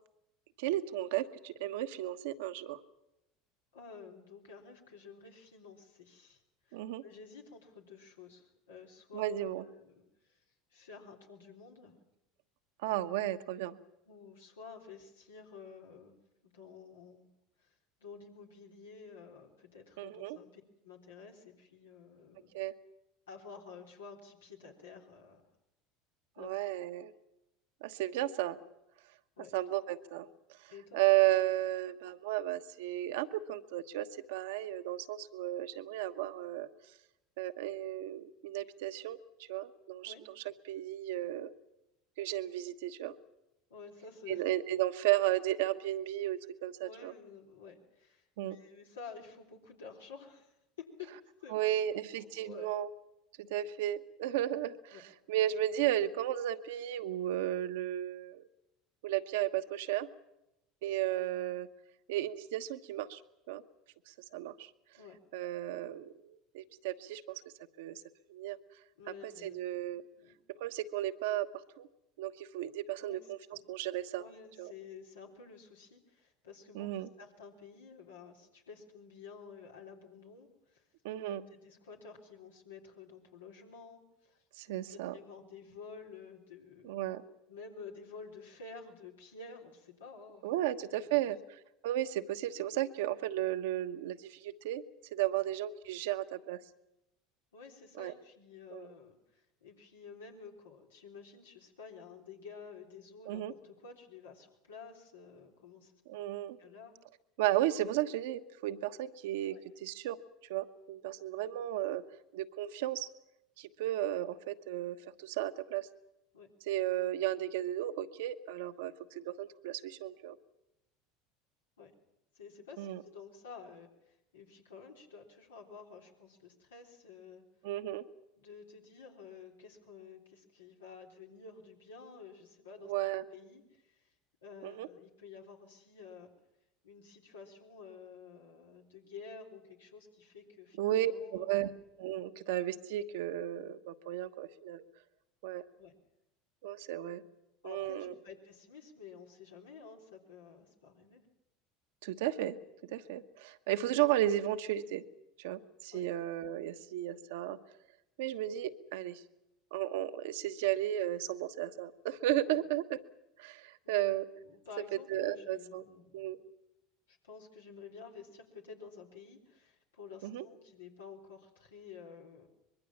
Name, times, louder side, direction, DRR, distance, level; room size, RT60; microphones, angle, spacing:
voice 1, 0.6-2.8 6.7-7.0 9.1-9.6 12.8-13.8 20.0-20.4 22.5-22.7 26.4-27.1 27.8-28.6 29.5-30.3 30.9-36.7 37.4-39.2 39.5-40.1 40.4-41.5 42.2-43.1 44.3-47.1 48.4-48.6 51.5-52.9 53.4-55.0 55.3-58.4 59.0-60.1 60.8-61.7 62.1-63.2 63.5-63.6 64.3-64.7 65.3-67.4 67.8-68.0 68.3-68.6 69.2-70.0 70.6-71.5 71.8-71.9 72.2-73.4 73.7-74.2 74.6-74.7 76.7-77.1 81.0-81.4 84.6-85.2 86.8-87.2 90.4-91.4 91.8-94.8 95.1-96.6 98.0-98.1 98.7-98.9 103.3-103.5 106.1-106.6 107.4-110.2 110.5-112.0 112.3-113.1 113.6-115.9 116.7-120.4 122.8-123.0 127.6-128.0 132.8-133.2 134.6-134.9 140.8-141.7 142.0-144.8 145.4-145.6 146.6-147.2 147.6-148.1 152.0-152.6 152.8-155.0 155.4-157.6 158.2-159.2 159.7-163.0 163.4-164.3 165.1-165.8 166.1-166.4 170.2-170.5, right 13 dB, 75° right, 8 dB, 1.2 m, -34 dB
voice 2, 3.7-10.4 10.7-11.9 14.1-17.3 17.6-17.7 18.0-22.6 23.3-25.4 26.4-26.5 29.4-29.6 30.7-31.0 40.0-40.3 43.7-44.4 46.8-51.1 51.4-51.9 52.2-52.7 54.9-55.0 65.0-65.2 69.0-70.4 73.0-73.6 74.2-80.8 81.2-84.4 84.7-87.0 87.5-90.5 91.0-91.2 95.3-95.4 97.5-105.9 106.6-106.9 109.5-109.6 111.4-111.5 116.3-116.5 121.8-121.9 122.4-127.4 128.4-134.1 134.4-136.3 136.8-141.5 145.8-145.9 147.6-151.3 155.9-156.1 162.4-162.6 163.8-164.0 164.4-166.4 167.1-172.5, left 5 dB, 85° left, 1 dB, 3.6 m, -51 dB
24.5 x 22.0 x 7.3 m, 0.88 s
hypercardioid pair, 75°, 0 cm